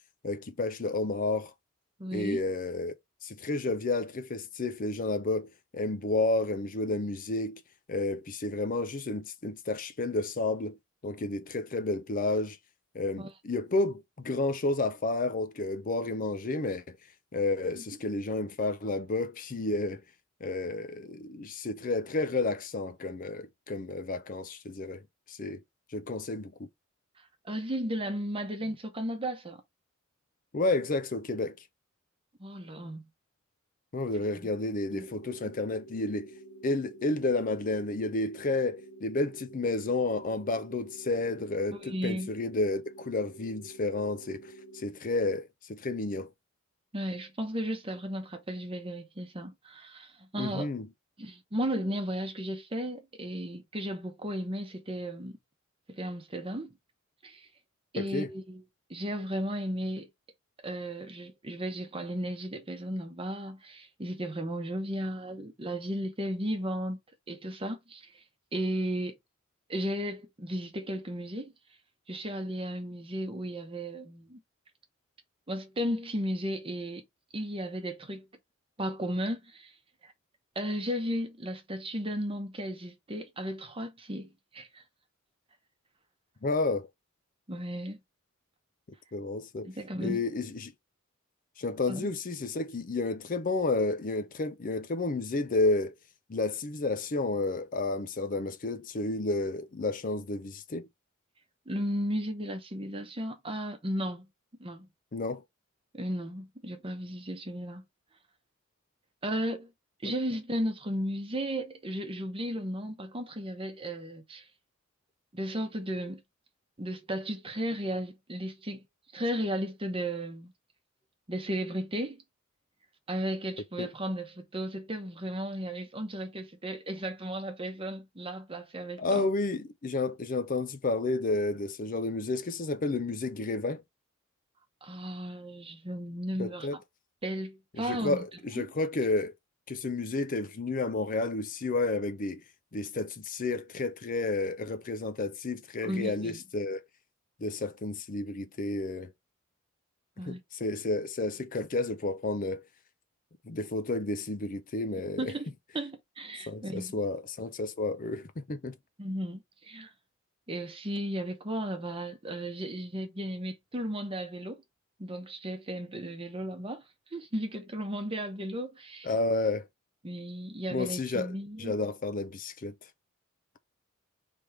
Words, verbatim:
euh, qui pêchent le homard. Et Oui. euh, c'est très jovial, très festif. Les gens là-bas aiment boire, aiment jouer de la musique. Euh, puis c'est vraiment juste une petite, une petite archipel de sable. Donc il y a des très très belles plages. Euh, Ouais. il n'y a pas grand-chose à faire autre que boire et manger, mais euh, c'est ce que les gens aiment faire là-bas. Puis euh, euh, c'est très très relaxant comme, euh, comme euh, vacances, je te dirais. C'est, je le conseille beaucoup. Euh, l'île de la Madeleine, c'est au Canada, ça. Ouais, exact, c'est au Québec. Oh là. Ouais, vous devrez regarder des, des photos sur Internet. Il y a les îles, îles de la Madeleine. Il y a des très, des belles petites maisons en, en bardeaux de cèdre, euh, toutes Oui. peinturées de, de couleurs vives différentes. C'est, c'est très, c'est très mignon. Ouais, je pense que juste après notre appel, je vais vérifier ça. Euh, Mhm. moi, le dernier voyage que j'ai fait et que j'ai beaucoup aimé, c'était euh, c'était Amsterdam. OK. Et j'ai vraiment aimé, euh, je, je vais dire quoi, l'énergie des personnes là-bas. Ils étaient vraiment joviales, la ville était vivante et tout ça. Et j'ai visité quelques musées. Je suis allée à un musée où il y avait, euh, bon, c'était un petit musée et il y avait des trucs pas communs. Euh, j'ai vu la statue d'un homme qui a existé avec trois pieds. Ah, Ouais, c'est très bon ça. c'était quand Et, même. et j- j'ai entendu aussi, c'est ça, qu'il y a un très bon, euh, il y a un très, il y a un très bon musée de, de la civilisation euh, à Amsterdam. Est-ce que tu as eu le- la chance de visiter? Le musée de la civilisation, ah non, non, Non? euh, non, j'ai pas visité celui-là. Euh, j'ai visité un autre musée, je- j'oublie le nom. Par contre, il y avait euh, des sortes de, de statues très réalistiques, très réalistes de, des célébrités avec lesquelles tu pouvais OK. prendre des photos. C'était vraiment réaliste. On dirait que c'était exactement la personne là placée avec Ah toi. oui, j'ai j'ai entendu parler de, de ce genre de musée. Est-ce que ça s'appelle le musée Grévin? Ah, je ne me Peut-être. rappelle Je pas crois, je honnêtement. crois que, que ce musée était venu à Montréal aussi, ouais, avec des, des statues de cire très, très euh, représentatives, très Oui, réalistes euh, de certaines célébrités. euh. ouais. C'est, c'est, c'est assez cocasse de pouvoir prendre euh, des photos avec des célébrités, mais sans que ça Oui. soit, sans que ça soit eux. Mhm. Et aussi, il y avait quoi là-bas? Euh, j'ai j'ai bien aimé tout le monde est à vélo. Donc, j'ai fait un peu de vélo là-bas. Vu que tout le monde est à vélo. Ah ouais. Oui, il y Moi avait les aussi, j'a- kiwis. j'adore faire de la bicyclette.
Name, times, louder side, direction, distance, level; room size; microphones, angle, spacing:
voice 1, 0.2-1.5 2.1-2.9 3.2-7.6 7.9-10.8 11.0-12.6 12.9-17.0 17.3-20.0 20.4-25.0 25.3-25.6 25.9-26.7 30.5-31.6 33.9-36.3 36.6-46.3 50.4-50.9 58.0-58.3 86.4-86.9 89.1-89.7 90.0-90.7 91.6-95.9 96.3-100.9 105.1-105.4 110.1-110.2 123.8-123.9 129.0-133.8 136.4-136.8 137.8-139.3 139.7-142.4 142.7-146.8 147.4-149.1 150.3-152.6 153.5-155.3 156.5-158.8 169.0-169.7 170.7-171.3 171.6-172.7, left 2 dB, 40° left, 0.5 m, -31 dB
voice 2, 2.0-2.4 13.2-13.3 17.7-17.8 27.2-29.6 32.4-33.0 34.3-34.5 34.9-35.1 41.7-42.3 46.9-50.7 51.2-55.4 55.9-56.8 57.2-57.5 57.9-58.6 58.9-60.1 60.6-67.0 67.3-68.2 68.5-69.2 69.7-71.5 72.1-74.4 75.5-77.0 77.3-78.3 78.8-79.7 80.0-80.1 80.5-84.8 87.5-88.0 89.6-90.2 91.9-92.1 101.7-104.3 104.6-104.9 105.9-107.8 109.2-109.7 110.0-114.5 115.3-116.2 116.8-118.8 119.1-120.5 121.3-122.2 123.1-129.3 134.8-136.8 137.2-138.2 138.5-138.6 138.9-139.0 145.8-146.4 150.2-150.4 155.2-155.5 155.7-157.0 159.0-159.9 160.5-164.6 165.0-166.8 167.1-169.1 170.0-171.8, equal, 25° right, 1.0 m, -35 dB
sound 1, 34.9-44.9, right 2 dB, 65° left, 1.8 m, -49 dB
3.4 x 3.0 x 4.8 m
head